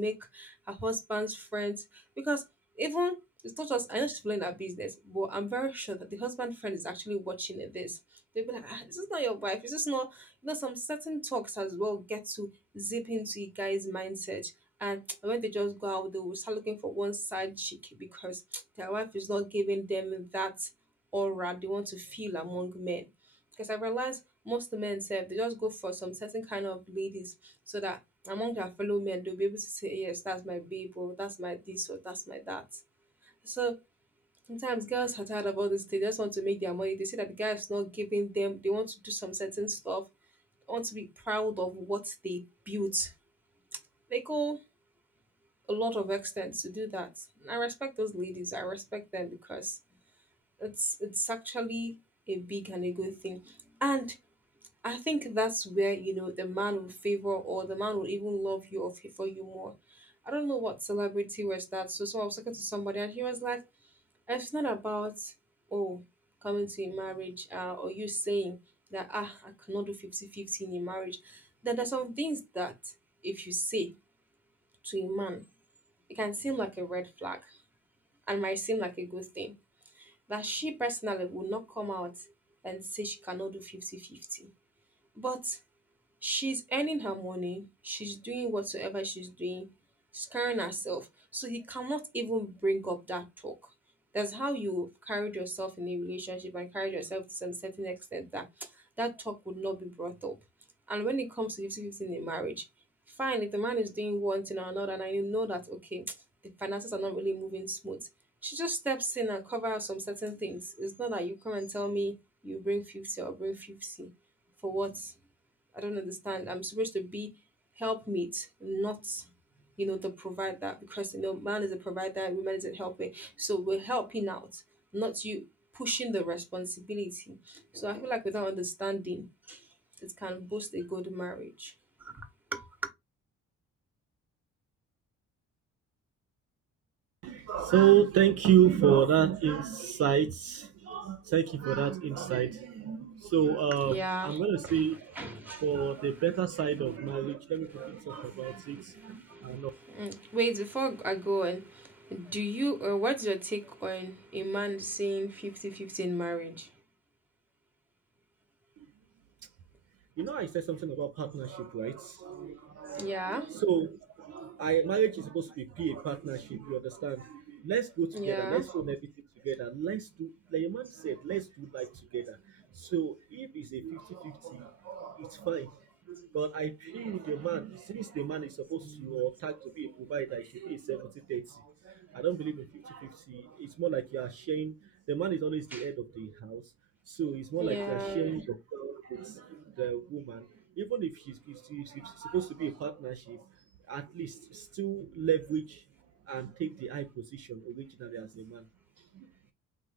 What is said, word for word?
make her husband's friends, because even it's not just I know she's following her business, but I'm very sure that the husband friend is actually watching this. They'll be like, ah, this is not your wife. This is not, you know, some certain talks as well get to zip into a guy's mindset. And when they just go out, they will start looking for one side chick because their wife is not giving them that aura they want to feel among men. Because I realize most men say they just go for some certain kind of ladies so that among their fellow men they'll be able to say, yes, that's my babe, or that's my this, or that's my that. So sometimes girls are tired of all this. They just want to make their money. They say that the guy is not giving them. They want to do some certain stuff. They want to be proud of what they built. They go a lot of extent to do that. I respect those ladies. I respect them because it's it's actually a big and a good thing. And I think that's where, you know, the man will favor, or the man will even love you or favor you more. I don't know what celebrity was that. So, so I was talking to somebody and he was like, it's not about, oh, coming to a marriage, uh, or you saying that, ah, I cannot do fifty-fifty in a marriage. Then there's some things that if you say to a man, it can seem like a red flag and might seem like a good thing. That she personally will not come out and say she cannot do fifty-fifty. But she's earning her money, she's doing whatsoever she's doing, she's carrying herself. So he cannot even bring up that talk. That's how you carried yourself in a relationship and carried yourself to some certain extent that that talk would not be brought up. And when it comes to fifty in a marriage, fine, if the man is doing one thing or another, and I know that, okay, the finances are not really moving smooth, she just steps in and covers some certain things. It's not that you come and tell me you bring fifty or bring fifty for what? I don't understand. I'm supposed to be helpmeet, not, you know, the provider, because, you know, man is a provider and woman is a helper. So we're helping out, not you pushing the responsibility. So I feel like without understanding, it can boost a good marriage. So thank you for that insight. Thank you for that insight. So um, Yeah. I'm gonna say for the better side of marriage, let me quickly talk about it. And of Wait, before I go on, do you, or what's your take on a man saying fifty-fifty in marriage? you know, I said something about partnership, right? Yeah. So I marriage is supposed to be, be a partnership. You understand? Let's go together. Yeah. Let's own everything together. Let's do like your man said. Let's do life together. So if it's a fifty-fifty, it's fine. But I feel the man, since the man is supposed to or tag to be a provider, it should be a seventy-thirty. I don't believe in fifty-fifty. It's more like you are sharing. The man is always the head of the house. So it's more like you are Yeah. sharing the with the woman. Even if she's, if she's if she's supposed to be a partnership, at least still leverage and take the high position originally as a man.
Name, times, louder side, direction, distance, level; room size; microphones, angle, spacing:
voice 1, 0.0-2.4 2.8-3.2 3.6-8.0 8.3-14.5 14.8-20.7 21.1-23.1 23.6-28.0 28.2-32.6 33.4-33.8 34.5-40.0 40.7-43.1 44.1-44.6 45.7-49.8 50.6-51.9 52.3-54.2 54.8-58.9 59.2-59.7 60.0-63.6 64.3-65.3 65.7-66.0 66.4-68.6 68.9-72.7 73.2-73.9 74.8-75.4 76.1-77.6 78.3-79.5 80.0-82.1 82.6-84.5 85.2-85.6 86.2-89.7 90.1-91.1 91.3-93.5 94.1-98.7 99.0-100.4 100.9-102.7 103.2-106.1 106.6-108.0 108.4-112.2 112.4-114.1 114.6-115.1 115.7-117.3 117.8-119.2 119.8-124.6 124.9-125.5 125.7-129.6 130.2-131.7 132.0-132.2 132.5-132.7 143.7-144.4 144.7-146.4 147.7-147.8 148.2-156.7 162.9-163.5 168.1-168.7 178.8-179.2 185.7-185.9 187.6-188.4, right 1 dB, 5° right, 0.7 m, -34 dB
voice 2, 137.2-145.2 145.4-149.7 160.2-169.0 169.4-172.4 172.8-175.8 176.1-184.7 185.1-186.6 187.1-190.5 190.8-193.4 193.9-195.8 196.3-198.6 199.1-199.3, right 9 dB, 55° right, 0.4 m, -31 dB
2.9 x 2.1 x 3.2 m
cardioid pair, 90°, 30 cm